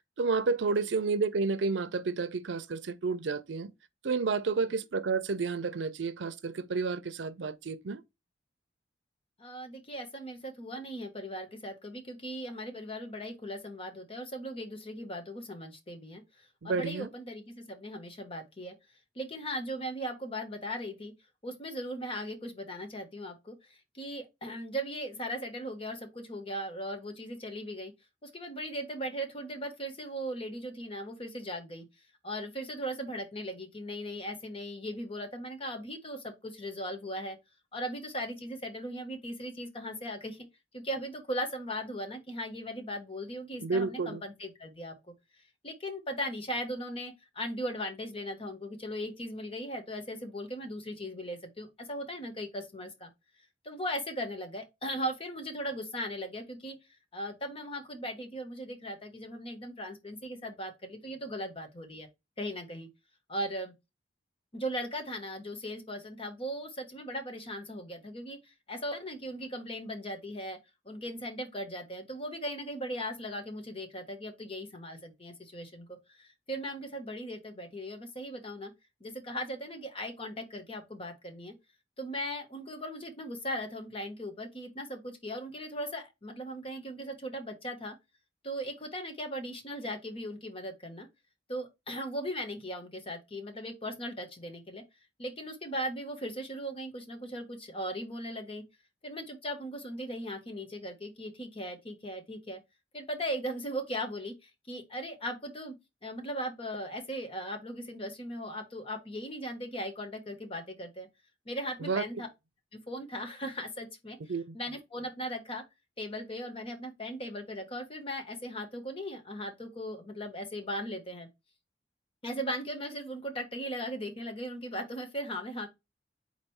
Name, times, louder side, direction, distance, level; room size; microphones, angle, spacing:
voice 1, 0.2-3.7 4.0-8.0 16.6-17.1 43.6-44.2 111.8-112.0 114.3-114.6, right 4 dB, 80° right, 0.5 m, -30 dB
voice 2, 9.4-16.2 16.6-18.7 19.1-21.1 21.4-23.6 23.9-27.9 28.2-31.9 32.2-37.4 37.7-40.4 40.7-44.9 45.6-53.1 53.6-56.8 57.1-62.1 62.4-62.9 63.3-63.7 64.5-68.4 68.7-70.6 70.8-78.7 79.0-81.5 82.0-88.0 88.4-91.1 91.5-94.8 95.2-98.6 99.0-102.6 102.9-105.7 106.0-111.1 111.4-112.3 112.7-114.2 114.5-115.6 116.0-121.3 122.2-125.7, equal, 30° left, 1.1 m, -38 dB
4.1 x 2.6 x 4.6 m
head